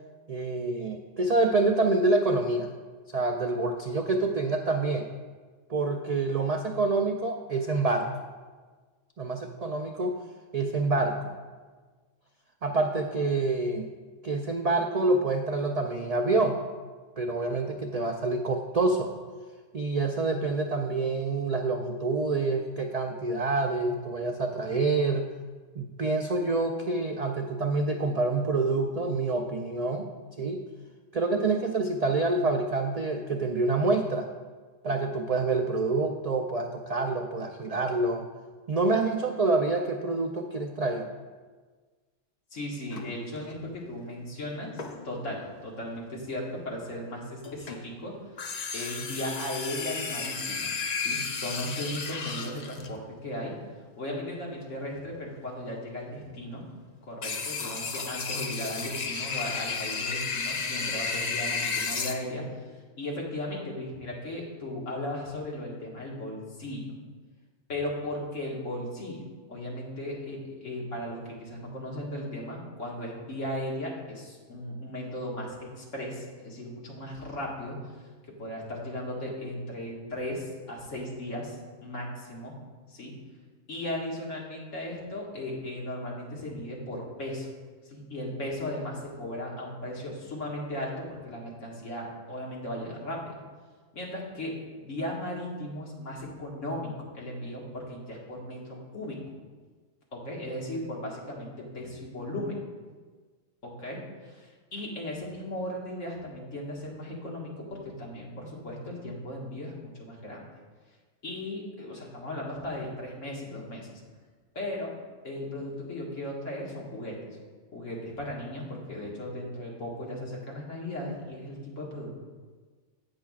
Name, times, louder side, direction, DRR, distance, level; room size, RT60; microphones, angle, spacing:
voice 1, 0.3-2.7 3.1-5.1 5.7-8.2 9.2-10.2 10.5-11.3 12.6-13.9 14.2-16.6 17.2-19.1 19.7-25.3 25.8-30.1 30.4-30.6 31.1-34.3 34.8-38.2 38.7-41.1, right 3 dB, 85° right, 4 dB, 0.3 m, -27 dB
voice 2, 42.5-48.1 48.7-53.5 54.0-56.6 57.1-62.4 63.0-66.9 67.7-77.8 78.4-82.5 82.9-83.1 83.7-87.5 87.9-93.4 93.9-99.2 100.1-102.6 103.6-110.5 111.2-113.9 114.5-115.0 115.2-117.3 117.7-122.1, left 1 dB, 75° left, -3 dB, 2.0 m, -36 dB
sound 1, 42.9-43.5 44.8-45.4 47.4-47.9 48.4-52.9 57.2-62.1, left 5 dB, 45° left, 0.6 m, -33 dB
16.5 x 5.8 x 2.4 m, 1.4 s
omnidirectional pair, 1.3 m